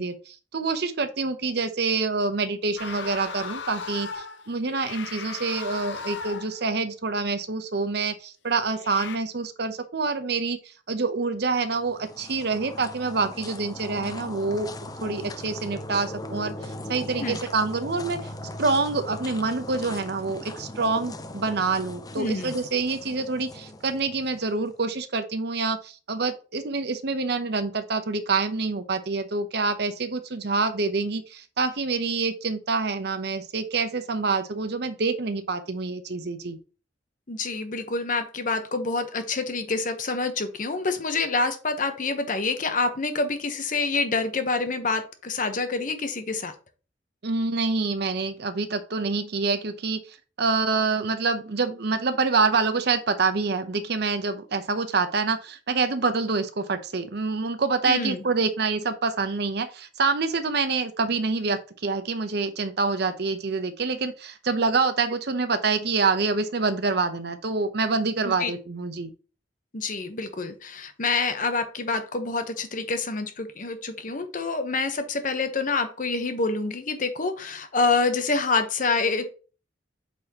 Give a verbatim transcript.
देर। तो कोशिश करती हूँ कि जैसे अ, मेडिटेशन वगैरह कर लूँ ताकि मुझे ना इन चीज़ों से अ, एक जो सहज थोड़ा महसूस हो, मैं थोड़ा आसान महसूस कर सकूँ और मेरी अ, जो ऊर्जा है ना वो अच्छी रहे ताकि मैं बाकी जो दिनचर्या है ना वो थोड़ी अच्छे से निपटा सकूँ और सही तरीके से काम करूँ और मैं स्ट्रॉन्ग अपने मन को जो है ना वो एक स्ट्रॉन्ग बना लूँ। तो इस हुँ। वज़ह से ये चीज़ें थोड़ी करने की मैं ज़रूर कोशिश करती हूँ या बट इसमें इसमें भी ना निरंतरता थोड़ी कायम नहीं हो पाती है। तो क्या आप ऐसे कुछ सुझाव दे देंगी ताकि मेरी ये चिंता है ना मैं इसे कैसे सँभाल सकूँ जो मैं देख नहीं पाती हूँ ये चीज़ें? जी। जी, बिल्कुल, मैं आपकी बात को बहुत अच्छे तरीके से अब समझ चुकी हूँ। बस मुझे लास्ट बात आप ये बताइए कि आपने कभी किसी से ये डर के बारे में बात क साझा करी है किसी के साथ? उम, नहीं, मैंने अभी तक तो नहीं की है क्योंकि अ, मतलब जब मतलब परिवार वालों को शायद पता भी है। देखिए मैं जब ऐसा कुछ आता है ना, मैं कहती हूँ बदल दो इसको फट से। उम, उनको पता है कि हुँ, इसको देखना ये सब पसंद नहीं है। सामने से तो मैंने कभी नहीं व्यक्त किया है कि मुझे चिंता हो जाती है ये चीज़ें देख के, लेकिन जब लगा होता है कुछ उन्हें पता है कि ये आ गई अब इसने बंद करवा देना है, तो मैं बंद ही करवा जी। देती हूँ। जी। जी, बिल्कुल। मैं अब आपकी बात को बहुत अच्छे तरीके से समझ पुकी हो चुकी हूँ। तो मैं सबसे पहले तो ना आपको यही बोलूँगी कि देखो अ, जैसे हादसा ए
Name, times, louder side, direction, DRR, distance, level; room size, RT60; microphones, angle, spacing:
voice 1, 0.0-10.6 10.9-14.7 15.0-16.5 16.9-18.2 18.6-36.6 47.2-50.0 50.4-69.1, right 4 dB, 60° right, 10 dB, 0.8 m, -26 dB
sound 1, 2.8-6.6 8.7-9.2, left 5 dB, 80° left, 0.7 m, -37 dB
sound 2, 11.5-24.8, left 1 dB, 20° left, 0.5 m, -39 dB
voice 2, 22.1-22.7 37.3-46.5 57.8-58.2 68.2-68.5 69.7-79.2, left 3 dB, 45° left, 8 dB, 0.9 m, -27 dB
8.2 x 4.2 x 2.9 m, 0.36 s
head